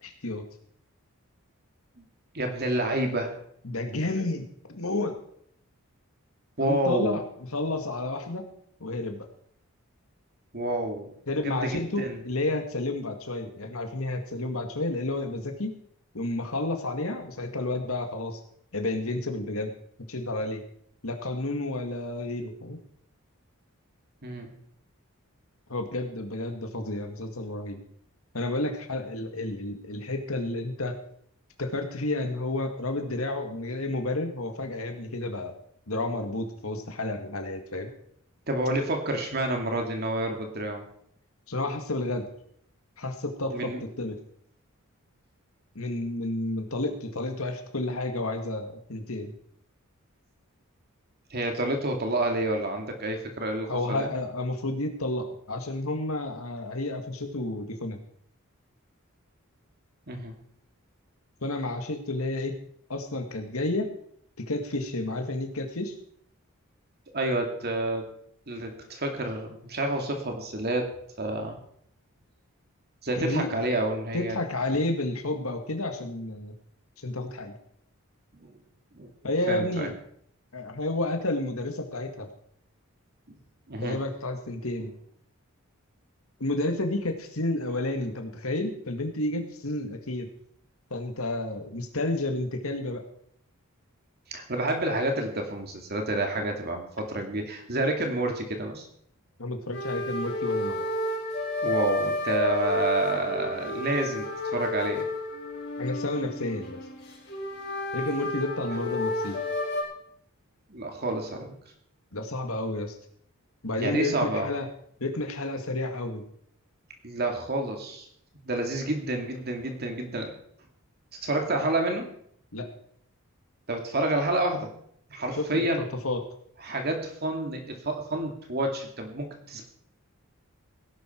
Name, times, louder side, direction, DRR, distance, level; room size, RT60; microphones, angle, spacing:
voice 1, 0.0-0.4 3.6-5.2 6.6-7.2 7.5-8.5 8.8-9.2 11.3-15.7 16.1-18.4 18.7-19.7 20.1-20.6 21.0-22.8 25.7-27.8 28.3-31.0 31.6-35.5 35.9-37.9 41.5-42.3 43.0-44.2 45.8-49.3 53.7-58.0 61.4-62.6 62.9-63.9 64.4-66.0 73.2-73.5 74.1-76.5 77.0-77.6 79.2-79.9 80.5-82.3 83.8-84.9 86.4-90.3 90.9-93.0 99.4-100.8 105.8-106.8 107.9-109.4 112.1-113.0 113.6-114.7 115.0-116.2 122.5-122.7 125.3-125.6 126.0-126.2, left 2 dB, 75° left, 5 dB, 2.1 m, -31 dB
voice 2, 2.3-3.4 6.6-7.2 10.5-11.1 11.4-12.2 24.2-24.5 38.5-40.8 43.5-43.8 51.3-54.1 60.1-60.4 67.1-68.1 68.5-71.6 73.0-74.4 74.7-74.8 78.3-78.5 78.9-79.1 79.5-79.9 83.3-83.4 83.7-84.0 94.3-98.9 101.6-105.1 110.7-111.5 113.8-114.5 117.0-118.1 118.4-120.3 121.2-122.1 123.7-124.7 125.1-125.8 126.6-129.7, right 1 dB, 45° right, 3 dB, 2.6 m, -29 dB
sound 1, 99.7-109.8, left 1 dB, 50° left, 4.6 m, -31 dB
17.5 x 11.0 x 4.6 m, 0.67 s
head